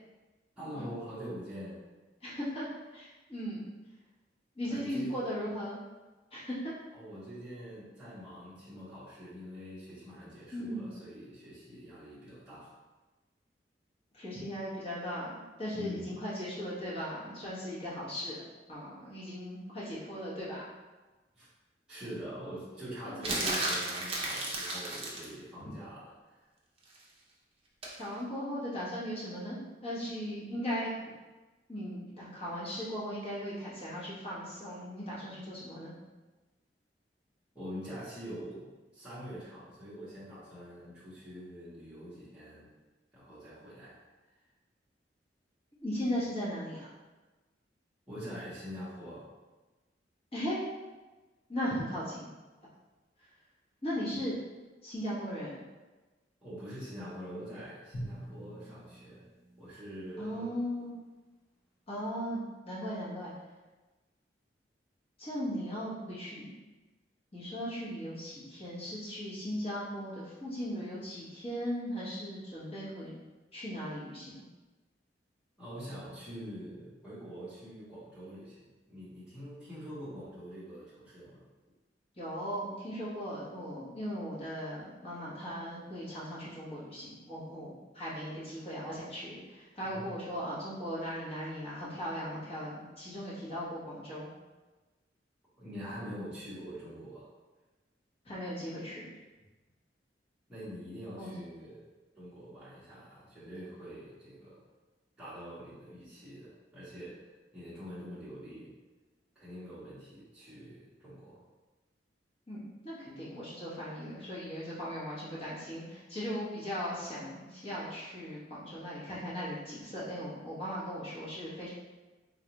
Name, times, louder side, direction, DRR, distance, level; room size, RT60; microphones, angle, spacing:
voice 1, 0.6-1.8 4.7-5.2 6.9-12.7 15.7-16.2 21.3-21.5 21.9-26.4 37.5-42.7 43.1-44.0 48.1-49.3 56.4-59.3 59.6-60.6 75.6-81.4 89.8-90.0 95.6-97.3 100.5-101.8 102.1-104.6 105.2-108.7 109.3-111.4, equal, 5° right, -13 dB, 1.0 m, -44 dB
voice 2, 2.2-2.7 2.9-3.7 4.6-5.8 6.3-6.7 10.5-11.0 14.1-18.4 18.7-20.6 25.6-25.7 28.0-29.6 29.8-30.9 31.7-35.9 45.8-46.9 50.3-50.6 51.5-52.3 53.8-54.4 54.8-55.6 60.2-61.0 61.9-63.3 65.2-66.5 67.3-73.1 73.5-74.4 82.2-94.3 98.2-99.1 101.2-101.4 112.5-121.7, equal, 35° left, -8 dB, 1.2 m, -38 dB
sound 1, 23.2-25.3 27.8-28.0, right 2 dB, 30° right, 0.6 m, -33 dB
Drum, 57.9-60.9, right 1 dB, 55° left, 0.8 m, -46 dB
3.8 x 2.4 x 2.9 m, 1.2 s
head